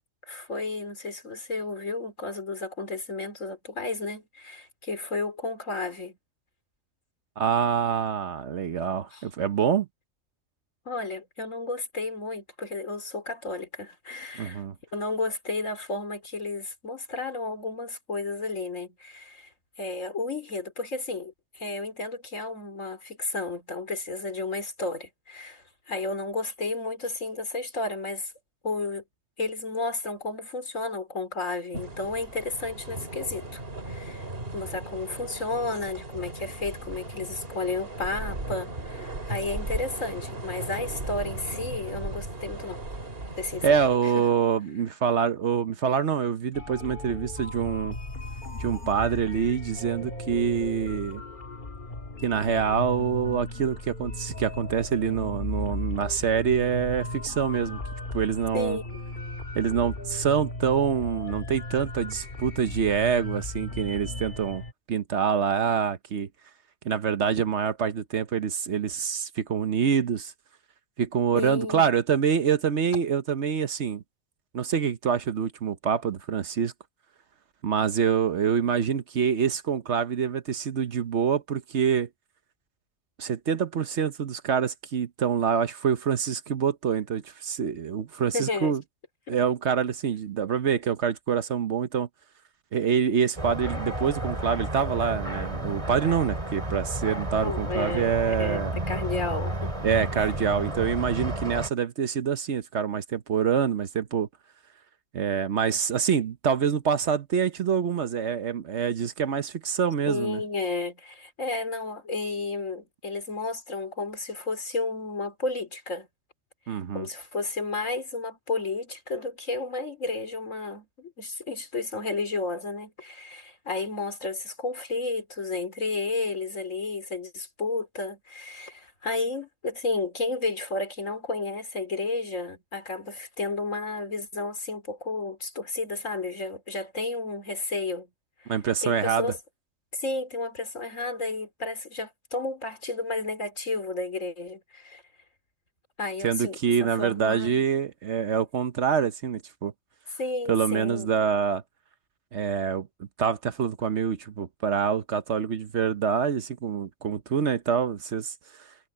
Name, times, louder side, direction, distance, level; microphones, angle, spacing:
voice 1, 0.3-6.2 9.1-9.2 10.9-14.6 14.9-19.5 19.8-28.3 28.6-29.0 29.4-42.8 43.4-43.7 44.0-44.2 58.5-59.0 71.3-71.9 88.3-88.7 89.3-89.4 97.4-99.9 110.1-116.1 116.7-138.1 138.4-138.5 138.8-139.4 139.9-145.0 146.0-146.6 147.0-147.6 150.2-151.1, left 3 dB, 75° left, 4.2 m, -32 dB
voice 2, 7.4-9.9 14.4-14.7 43.6-48.0 48.6-51.2 52.2-57.8 58.1-58.8 59.5-64.6 64.9-66.3 66.8-70.3 71.0-74.0 74.5-76.7 77.6-82.1 83.2-88.8 89.3-92.1 92.7-98.7 99.8-104.3 105.1-110.4 116.7-117.1 138.5-139.3 146.2-149.7 150.5-151.6 152.3-158.3, right 7 dB, 60° right, 1.2 m, -26 dB
sound 1, 31.7-44.0, right 2 dB, 45° right, 3.5 m, -37 dB
sound 2, 46.5-64.7, left 2 dB, 40° left, 1.7 m, -37 dB
sound 3, 93.4-101.7, right 1 dB, 25° right, 2.9 m, -32 dB
omnidirectional pair, 1.4 m